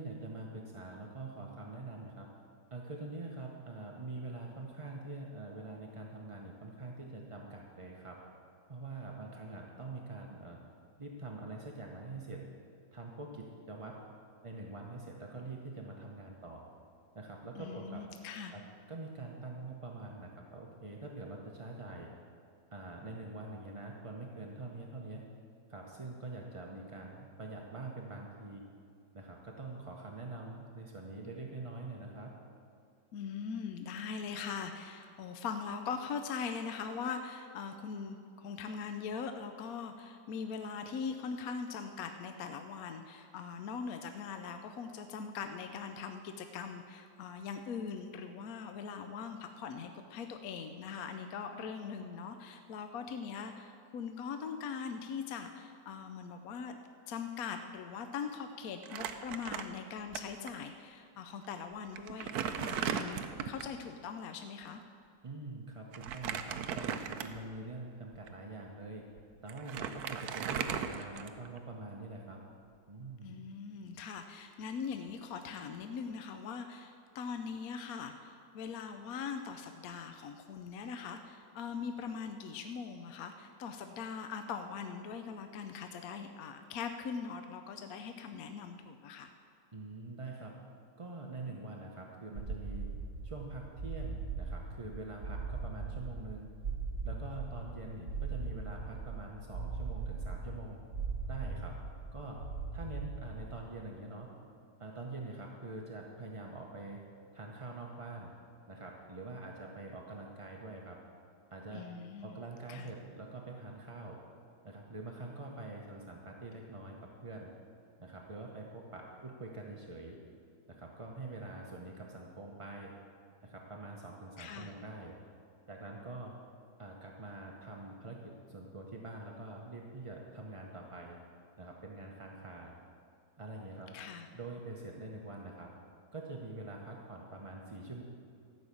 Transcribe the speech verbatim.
อยากจะมาปรึกษาแล้วก็ขอคำแนะนำครับเอ่อคือตอนนี้ครับอ่ามีเวลาค่อนข้างที่เอ่อเวลาในการทำงานเนี่ยค่อนข้างที่จะจำกัดเลยครับเพราะว่าบางครั้งอะต้องมีการเอ่อรีบทำอะไรสักอย่างให้เสร็จทำพวกกิจวัตรในหนึ่งวันให้เสร็จแล้วก็รีบที่จะมาทำงานต่อนะครับแล้วก็อืบวกกับมค่ะครับก็มีการตั้งงบประมาณนะครับว่าโอเคถ้าเผื่อเราจะใช้จ่ายอ่าในหนึ่งวันอย่างเงี้ยนะควรไม่เกินเท่านี้เท่านี้ครับซึ่งก็อยากจะมีการประหยัดบ้างเป็นบางทีนะครับก็ต้องขอคำแนะนำในส่วนนี้เล็กๆน้อยๆหน่อยนะครับอืมได้เลยค่ะโอ้ฟังแล้วก็เข้าใจเลยนะคะว่าเอ่อคุณคงทำงานเยอะแล้วก็มีเวลาที่ค่อนข้างจำกัดในแต่ละวันอ่านอกเหนือจากงานแล้วก็คงจะจำกัดในการทำกิจกรรมอ่าอย่างอื่นหรือว่าเวลาว่างพักผ่อนให้กให้ตัวเองนะคะอันนี้ก็เรื่องหนึ่งเนาะแล้วก็ทีเนี้ยคุณก็ต้องการที่จะอ่าเหมือนแบบว่าจำกัดหรือว่าตั้งขอบเขตงบประมาณในการใช้จ่ายอ่าของแต่ละวันด้วยเข้าใจถูกต้องแล้วใช่ไหมคะอืมครับถูกต้องเลยครับก็มันมีเรื่องจำกัดหลายอย่างเลยแต่ว่าหลักๆก็คือจะเป็นเรื่องของเวลาแล้วก็งบประมาณนี่แหละครับอืมอืมค่ะงั้นอย่างนี้ขอถามนิดนึงนะคะว่าตอนนี้อะค่ะเวลาว่างต่อสัปดาห์ของคุณเนี่ยนะคะเอ่อมีประมาณกี่ชั่วโมงอะคะต่อสัปดาห์อ่าต่อวันด้วยก็แล้วกันค่ะจะได้อ่าแคบขึ้นเนาะเราก็จะได้ให้คำแนะนำถูกอะค่ะอืมได้ครับก็ในหนึ่งวันนะครับคือมันจะมีช่วงพักเที่ยงนะครับคือเวลาพักก็ประมาณชั่วโมงหนึ่งแล้วก็ตอนเย็นเนี่ยก็จะมีเวลาพักประมาณสองชั่วโมงถึงสามชั่วโมงได้ครับก็ถ้าเน้นอ่าในตอนเย็นอย่างเงี้ยเนาะอ่าตอนเย็นเนี่ยครับคือจะพยายามออกไปทานข้าวนอกบ้านนะครับหรือว่าอาจจะไปออกกำลังกายด้วยครับอาจจะอืออกมกำลังกายเสร็จค่ะแล้วก็ไปทานข้าวนะครับหรือบางครั้งก็ไปสังสรรค์ปาร์ตีเล็กน้อยกับเพื่อนนะครับหรือว่าไปพบปะพูดคุยกันเฉยๆนะครับก็ให้เวลาส่วนนี้กับสังคมไปนะครับประมาณสองถึงสามชั่วโมงค่ะได้จากนั้นก็อ่ากลับมาทำภารกิจส่วนตัวที่บ้านแล้วก็รีบที่จะทำงานต่อไปนะครับเป็นงานค้างคาอะไรอย่างเงี้ยครับค่ะโดยเบ็ดเสร็จในหนึ่งวันนะครับก็จะมีเวลาพักผ่อนประมาณสี่ชั่ว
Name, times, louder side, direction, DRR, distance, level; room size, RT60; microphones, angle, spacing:
voice 1, 0.0-2.3 2.7-8.2 8.7-10.6 11.0-12.4 12.9-14.0 14.4-16.6 17.1-18.0 18.5-18.6 18.9-22.1 22.7-25.2 25.7-28.6 29.1-32.3 65.2-69.0 69.4-72.4 72.9-73.4 89.7-90.5 91.0-92.9 93.2-96.5 97.0-100.8 101.3-101.8 102.1-102.4 102.7-104.3 104.8-107.0 107.3-108.3 108.7-111.0 111.5-111.9 112.2-114.2 114.6-117.0 117.2-117.5 118.0-120.2 120.7-122.9 123.4-125.1 125.7-126.3 126.8-131.2 131.6-132.7 133.4-133.9 134.3-135.7 136.1-138.0, right 2 dB, 35° right, 0 dB, 0.5 m, -45 dB
voice 2, 17.6-18.5 33.1-56.8 57.1-64.8 73.2-89.3 111.7-112.4 112.7-112.9 124.4-124.7 133.9-134.3, left 6 dB, 65° left, 6 dB, 0.9 m, -41 dB
Crumpling crinkling, 58.8-60.2 60.5-60.6 61.4-61.5 62.0-63.8 65.9-67.5 68.1-68.3 69.2-69.3 69.5-71.6, right 7 dB, 65° right, 1.1 m, -37 dB
sound 1, 92.4-103.7, right 4 dB, 50° right, 2.0 m, -39 dB
13.5 x 6.4 x 8.4 m, 2.4 s
omnidirectional pair, 2.0 m